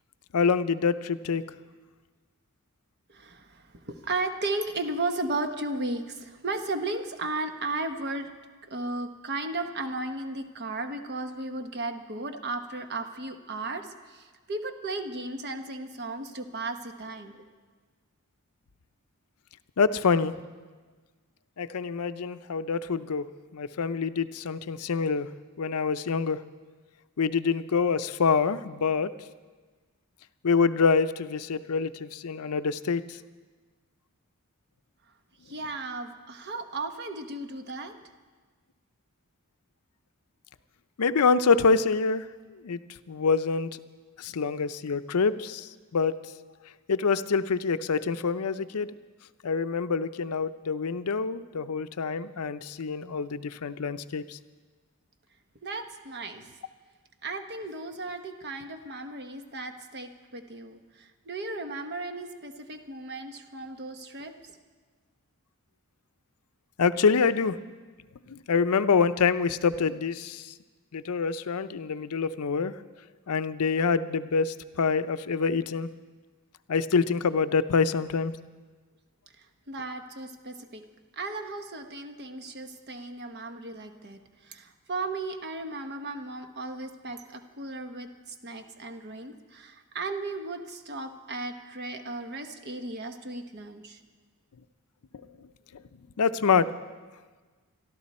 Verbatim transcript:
How long did that trip take? I think it was about two weeks. My siblings and I were uh, kind of annoying in the car because we would get bored after a few hours. We would play games and sing songs to pass the time. That's funny. I can imagine how that would go. My family did something similar when I was younger. We didn't go as far, but we would drive to visit relatives in another state. Yeah, how often did you do that? Maybe once or twice a year. It wasn't as long as your trips, but it was still pretty exciting for me as a kid. I remember looking out the window the whole time and seeing all the different landscapes. That's nice. I think those are the kind of memories that stick with you. Do you remember any specific moments from those trips? Actually, I do. I remember one time we stopped at this little restaurant in the middle of nowhere, and they had the best pie I've ever eaten. I still think about that pie sometimes. That's so specific. I love how certain things just stay in your memory like that. For me, I remember my mom always packed a cooler with snacks and drinks, and we would stop at re- uh, rest areas to eat lunch. That's smart.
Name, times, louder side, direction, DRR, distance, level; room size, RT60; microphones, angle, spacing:
voice 1, 0.3-1.4 19.8-20.3 21.6-23.2 23.5-25.3 25.6-26.4 27.2-29.1 30.4-33.2 41.0-42.3 42.6-42.8 43.1-43.7 44.2-46.2 46.9-48.9 49.4-54.4 66.8-67.6 68.3-70.5 70.9-72.7 73.3-75.9 76.7-78.3 95.7-95.8 96.2-96.7, left 5 dB, 85° left, 12 dB, 0.6 m, -26 dB
voice 2, 3.1-8.3 8.7-17.5 35.4-37.9 55.6-56.4 57.2-64.6 79.4-80.8 81.1-94.0, right 2 dB, 50° right, 7 dB, 1.0 m, -35 dB
23.0 x 13.0 x 4.3 m, 1.4 s
head